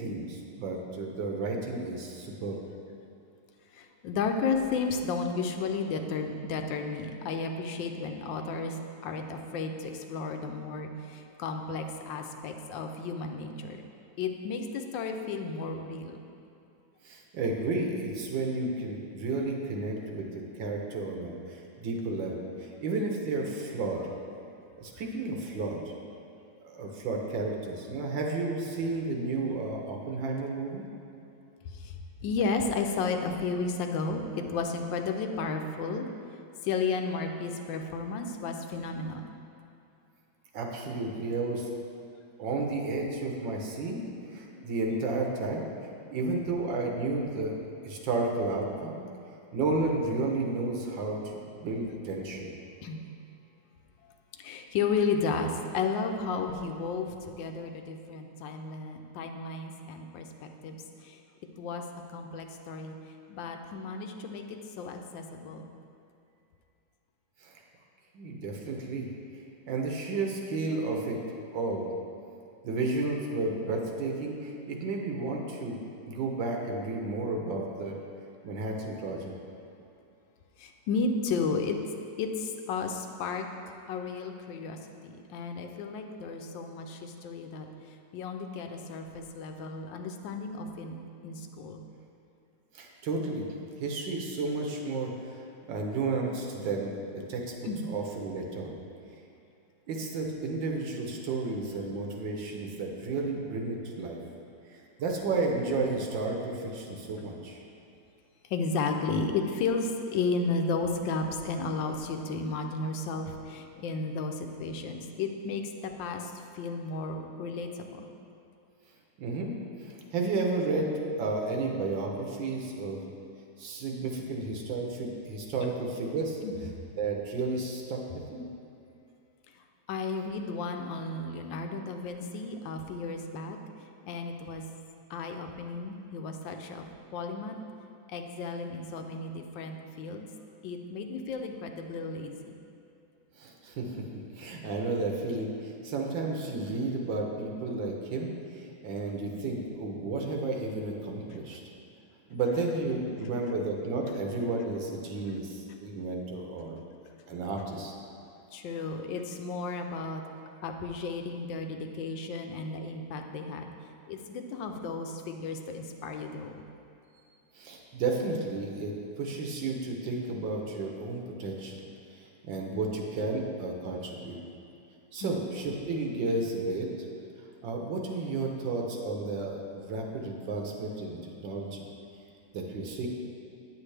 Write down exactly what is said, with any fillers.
themes, but the writing is superb. Darker themes don't usually deter, deter me. I appreciate when authors aren't afraid to explore the more complex aspects of human nature. It makes the story feel more real. I agree, it's when you can really connect with the character on a deeper level, even if they're flawed. Speaking of flawed, uh, flawed characters, you know, have you seen the new uh, Oppenheimer movie? Yes, I saw it a few weeks ago. It was incredibly powerful. Cillian Murphy's performance was phenomenal. Absolutely, I was on the edge of my seat the entire time, even though I knew the historical outcome. Nolan really knows how to build tension. He really does. I love how he wove together the different timeline, timelines and perspectives. It was a complex story, but he managed to make it so accessible. Definitely. And the sheer scale of it all. The visuals were breathtaking. It made me want to go back and read more about the Manhattan Project. Me too. It's it's a spark a real curiosity, and I feel like there's so much history that we only get a surface level understanding of in in school. Totally. History is so much more uh, nuanced than the textbooks often let on. It's the individual stories and motivations that really bring it to life. That's why I enjoy historical fiction so much. Exactly. It fills in those gaps and allows you to imagine yourself in those situations. It makes the past feel more relatable. Mhm. Have you ever read uh, any biographies of significant historical, historical figures that really stuck with you? I read one on Leonardo da Vinci a few years back, and it was eye opening. He was such a polymath, excelling in so many different fields. It made me feel incredibly lazy. I know that feeling. Sometimes you read about people like him and you think, oh, what have I even accomplished? But then you remember that not everyone is a genius, inventor, or an artist. True, it's more about appreciating their dedication and the impact they had. It's good to have those figures to inspire you, though. Definitely, it pushes you to think about your own potential and what you can uh, contribute. So, shifting gears a bit, uh, what are your thoughts on the rapid advancement in technology that we see?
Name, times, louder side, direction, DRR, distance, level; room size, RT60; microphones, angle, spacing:
voice 1, 0.0-2.6 17.0-24.1 24.8-25.8 26.6-30.8 40.5-41.7 42.4-44.0 44.3-45.6 46.1-47.5 47.8-49.0 49.5-52.5 67.4-67.6 68.1-69.1 69.6-71.2 71.5-71.8 72.6-75.8 76.1-78.0 78.4-79.3 92.7-93.4 93.8-97.5 97.9-98.7 99.9-104.2 105.0-107.6 119.2-123.0 123.6-126.4 127.0-128.0 128.3-128.4 143.4-144.0 144.3-151.6 152.3-156.8 157.3-157.9 167.5-171.8 172.1-174.4 175.1-176.9 177.6-181.9 182.5-183.1, right 3 dB, 80° right, 1 dB, 1.6 m, -32 dB
voice 2, 3.7-13.8 14.2-16.2 31.7-31.9 32.2-36.1 36.6-39.2 44.5-44.6 52.8-53.0 54.4-60.3 60.6-61.2 61.6-63.0 63.3-65.7 80.6-81.8 82.2-83.5 83.9-84.8 85.0-87.7 88.1-91.0 91.2-91.8 97.6-97.9 108.5-118.1 126.4-126.6 129.9-133.6 134.0-134.6 135.1-137.6 138.1-140.3 140.6-142.6 151.3-151.4 158.5-160.2 160.6-163.7 164.1-166.6 175.2-175.4, left 4 dB, 80° left, 5 dB, 1.3 m, -33 dB
9.2 x 7.3 x 3.3 m, 2.6 s
omnidirectional pair, 2.0 m